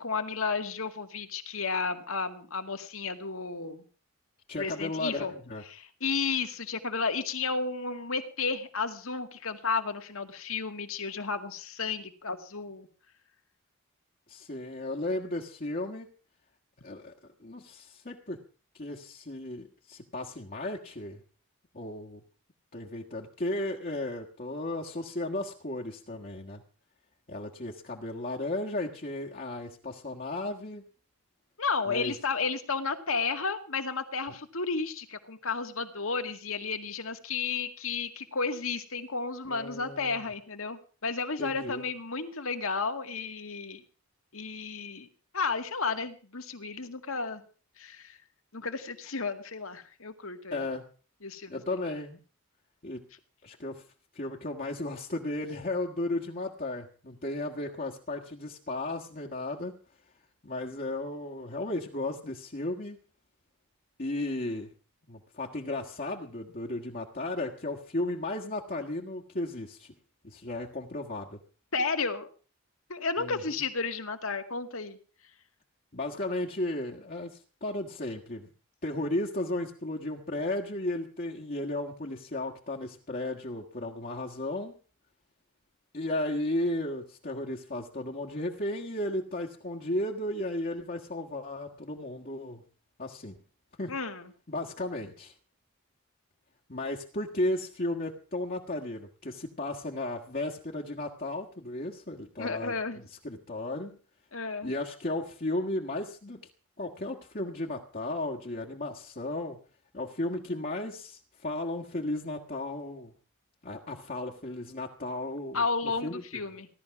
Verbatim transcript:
com a Mila Jovovich, que é a, a, a mocinha do tinha Resident Evil. Laranja. Isso, tinha cabelo. E tinha um, um E T azul que cantava no final do filme, tinha, jorrava um sangue azul. Sim, eu lembro desse filme. Não sei porque se, se passa em Marte, ou tô inventando, porque é, tô associando as cores também, né? Ela tinha esse cabelo laranja e tinha a espaçonave. Não, mas... eles eles estão na Terra, mas é uma Terra futurística, com carros voadores e alienígenas que, que, que coexistem com os humanos ah, na Terra, entendeu? Mas é uma história entendi. também muito legal e... e... Ah, sei lá, né? Bruce Willis nunca, nunca decepciona, sei lá. Eu curto ele. É, e os filmes eu dele. também. E acho que o filme que eu mais gosto dele é o Duro de Matar. Não tem a ver com as partes de espaço nem nada, mas eu realmente gosto desse filme. E um fato engraçado do Duro de Matar é que é o filme mais natalino que existe. Isso já é comprovado. Sério? Eu nunca assisti Duro de Matar, conta aí. Basicamente, é a história de sempre. Terroristas vão explodir um prédio e ele, tem, e ele é um policial que está nesse prédio por alguma razão. E aí os terroristas fazem todo mundo de refém e ele está escondido e aí ele vai salvar todo mundo assim. Hum. Basicamente. Mas por que esse filme é tão natalino? Porque se passa na véspera de Natal, tudo isso. Ele está lá no escritório. É. E acho que é o filme, mais do que qualquer outro filme de Natal, de animação, é o filme que mais fala um Feliz Natal, a, a fala Feliz Natal ao longo do filme.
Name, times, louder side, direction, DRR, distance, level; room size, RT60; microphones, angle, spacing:
voice 1, 0.0-3.8 4.6-5.3 5.7-12.9 31.6-43.8 44.3-45.1 45.3-47.4 47.8-48.2 48.5-50.6 51.2-51.8 71.7-72.3 72.9-75.0 93.9-94.3 102.4-103.0 104.3-104.7 115.5-116.7, left 4 dB, 70° left, 7 dB, 2.1 m, -32 dB
voice 2, 4.5-5.6 14.3-16.1 16.8-17.1 17.4-18.4 18.7-21.2 21.7-22.2 22.7-26.6 27.3-30.8 31.9-32.1 39.4-40.3 41.4-41.8 50.5-50.9 51.5-52.2 52.8-53.0 53.4-53.8 54.1-59.7 60.4-63.0 64.0-64.7 65.1-69.9 70.2-71.4 73.2-73.4 75.9-78.5 78.8-84.7 85.9-92.6 93.0-93.4 93.8-93.9 94.5-95.3 96.7-102.7 103.1-104.0 104.6-106.4 106.8-109.6 109.9-113.1 113.6-116.2, left 1 dB, 40° left, -1 dB, 1.7 m, -34 dB
17.0 x 12.5 x 6.0 m, 0.39 s
head